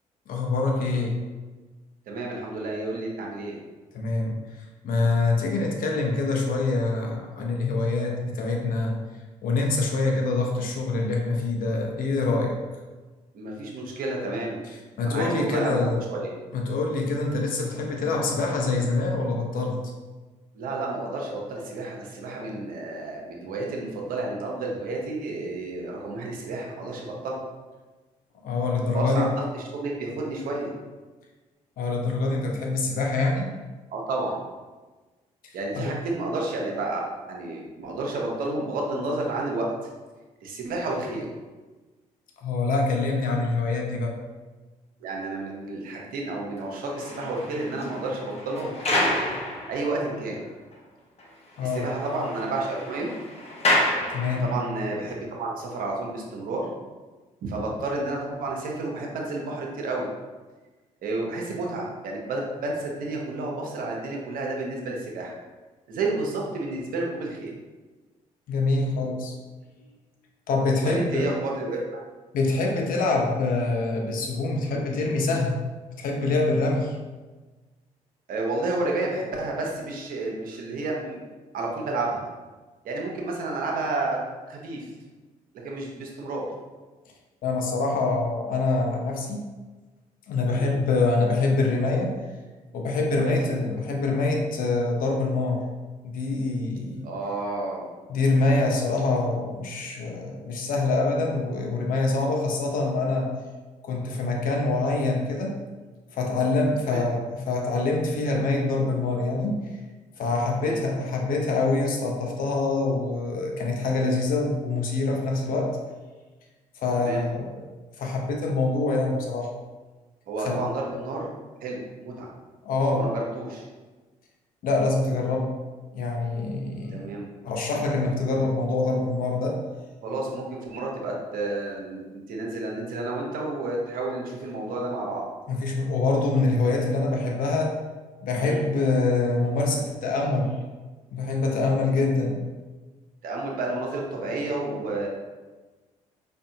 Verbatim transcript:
أخبارك إيه؟ تمام الحمد لله. ايه قول لي انت عامل ايه؟ تمام. ما تيجي نتكلم كده شوية عن الهوايات بتاعتنا، وننسى شوية كده ضغط الشغل اللي احنا فيه ده، إيه رأيك؟ مفيش مشكله، تمام. ما انا معاك تقولي والله على كده. العموم شويه. ما تقولي كده، أنت لسه بتحب تلعب سباحة زي زمان ولا بطلت؟ لا لا، ما بقدرش ابطل السباحه. انا السباحه من آه، من هواياتي المفضله، يعني من افضل هواياتي. آه، رقم واحد السباحه، ما اقدرش ابطلها. أه، اه للدرجة ساعات دي؟ ضغط الشغل بياخدني شويه. أه، للدرجة دي أنت بتحب السباحة يعني؟ اه طبعا. يعني في طيب. حاجتين ما اقدرش يعني بقى يعني ما اقدرش ابطلهم بغض النظر عن الوقت: السباحه والخيل. أه لا، كلمني عن الهوايات دي بقى. يعني انا من الحاجتين او من عشاق السباحه والخيل ان انا ما اقدرش ابطلهم اي وقت إن كان. أه. السباحه طبعا انا بعشق الميه. تمام. طبعا بحب طبعا السفر على طول باستمرار. فبضطر ان انا طبعا اسافر، وبحب انزل البحر كتير قوي. إيه، وبحس بمتعه، يعني ب- بنسى الدنيا كلها وبفصل عن الدنيا كلها. ده بالنسبه للسباحه، زي بالظبط بالنسبه لركوب الخيل. جميل خالص. طب وانت ايه بتحب اخبار الهوايات معاك؟ بتحب تلعب آه، بالسهوم؟ بتحب ترمي سهم؟ بتحب لعب الرمي؟ أه والله هو الرمايه بحبها، بس مش مش اللي هي م- على طول بلعبها. يعني ممكن مثلا العبها خفيف، لكن مش باستمرار. أنا الصراحة، أنا عن نفسي، انا بحب انا بحب الرمايه، وبحب رمايه بحب رمايه آه، ضرب النار. دي اه. دي رمايه الصراحه مش آه، مش سهله ابدا، و- ورمايه صعبه، خاصه ان انا كنت في مكان معين كده، فتعلمت ف... تمام. فتعلمت فيها رمايه ضرب النار يعني. تمام. فحبيتها حبيتها قوي، استلطفتها، وكانت حاجه لذيذه ومثيره في نفس الوقت. ف... تمام. فحبيت الموضوع يعني بصراحه. هو خل... طبعا ضرب النار حلو، متعه. بس انا اه، ما جربتوش. لا لازم تجربه يعني. تمام. ارشح لك انك تجرب موضوع ضرب النار ده. خلاص، ممكن في مرة تبقى ت... تنزل ننزل انا وانت وتحاول نشوف الموضوع ده مع بعض. مفيش وبرضه من الهوايات اللي انا بحبها، بحب آه، ممارسة التأمل. بحب أتأمل جدا. تأمل بقى المناظر الطبيعية و...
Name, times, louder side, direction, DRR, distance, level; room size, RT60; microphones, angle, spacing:
voice 1, 0.3-1.2 3.9-9.0 9.4-12.6 15.0-16.0 16.5-19.8 28.4-29.3 31.8-33.5 35.7-35.9 42.4-44.1 51.6-51.9 54.1-54.5 68.5-69.4 70.5-71.3 72.3-75.5 76.0-77.0 87.4-89.4 90.3-92.1 92.7-95.6 96.0-97.1 98.1-103.3 103.8-105.5 106.1-109.6 110.2-115.7 116.7-117.6 118.0-119.5 120.4-120.6 122.6-123.1 124.6-125.5 125.9-127.1 127.4-129.6 135.5-137.8 138.2-140.6 141.1-142.4, left 3 dB, 70° left, 1 dB, 0.9 m, -25 dB
voice 2, 2.1-3.6 13.3-14.6 15.0-15.7 16.1-16.4 20.5-27.4 28.9-30.7 33.9-34.4 35.5-37.0 37.3-39.7 40.4-41.3 45.0-49.3 49.7-50.5 51.6-53.1 54.4-56.7 57.4-60.1 61.0-65.4 65.9-67.5 70.8-72.0 74.7-74.9 78.3-81.2 81.5-82.3 82.8-84.2 84.5-84.9 85.6-86.5 90.6-90.8 93.2-93.3 97.0-97.9 106.8-107.1 110.6-110.8 117.0-117.3 120.3-121.3 121.6-122.3 122.9-123.6 126.9-127.3 130.0-135.3 138.4-138.7 143.2-145.1, right 2 dB, 75° right, -1 dB, 1.0 m, -31 dB
sound 1, 46.7-50.2 50.7-50.8 51.2-51.3 51.6-54.8, left 1 dB, 45° left, 1.1 m, -29 dB
5.1 x 3.4 x 2.8 m, 1.3 s
supercardioid pair, 65°, 15 cm